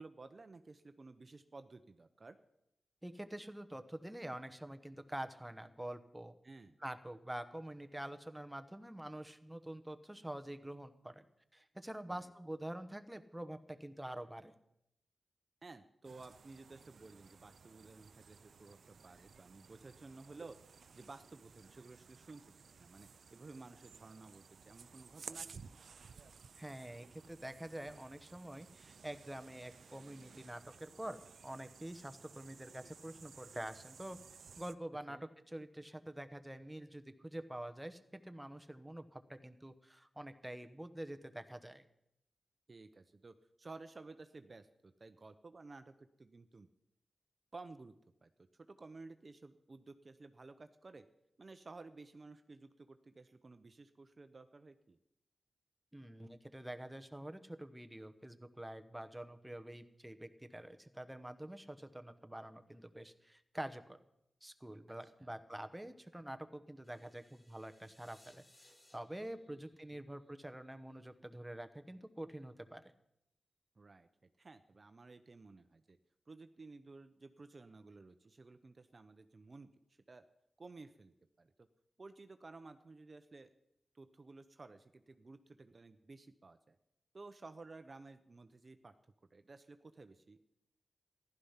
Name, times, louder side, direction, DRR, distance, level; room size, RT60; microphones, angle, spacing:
voice 1, 0.0-2.4 6.4-6.8 12.1-12.3 15.6-20.6 20.9-25.6 35.1-35.3 42.7-46.7 47.5-47.9 48.2-51.1 51.4-55.0 65.2-65.4 69.9-70.1 73.8-76.0 76.3-79.7 80.1-80.2 80.6-81.7 82.0-83.5 83.9-86.8 87.1-88.9 89.3-90.4, right 3 dB, 40° right, 9 dB, 0.8 m, -54 dB
voice 2, 3.0-6.3 6.8-11.2 11.5-14.5 26.6-31.2 31.4-34.2 34.6-41.8 55.9-64.0 64.4-68.4 68.9-72.9, right 1 dB, 5° right, 9 dB, 1.0 m, -47 dB
sound 1, 16.0-34.7, right 5 dB, 75° right, 0.5 m, -57 dB
sound 2, 66.8-70.9, left 1 dB, 30° left, 2.7 m, -67 dB
15.0 x 12.0 x 5.7 m, 0.81 s
wide cardioid pair, 95°, 0 cm